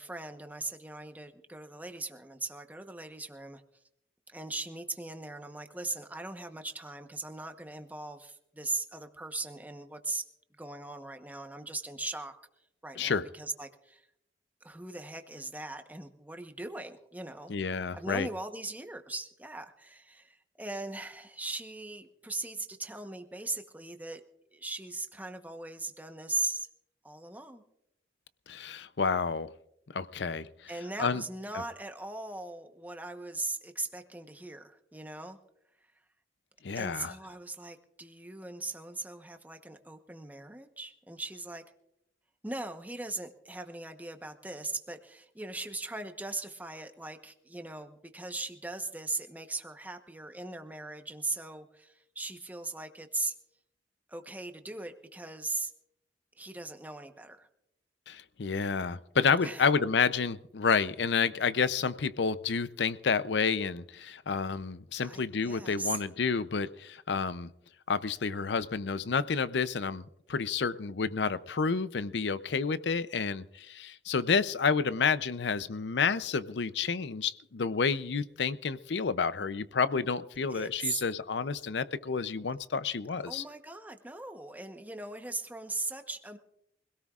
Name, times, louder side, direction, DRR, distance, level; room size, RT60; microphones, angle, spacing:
voice 1, 0.0-3.6 4.3-10.2 10.6-12.4 12.8-14.1 14.6-17.5 17.9-24.2 24.5-26.7 27.0-27.6 30.7-35.4 36.7-41.6 42.4-53.3 54.1-55.7 56.4-57.5 59.4-59.6 65.0-66.0 80.5-81.0 83.2-86.4, right 2 dB, 10° right, 7 dB, 1.0 m, -39 dB
voice 2, 17.5-18.3 28.5-29.5 29.9-30.5 31.0-31.2 36.6-37.1 58.1-67.5 67.9-70.0 70.3-83.4, left 5 dB, 80° left, 15 dB, 0.6 m, -30 dB
25.0 x 17.5 x 2.4 m, 0.80 s
head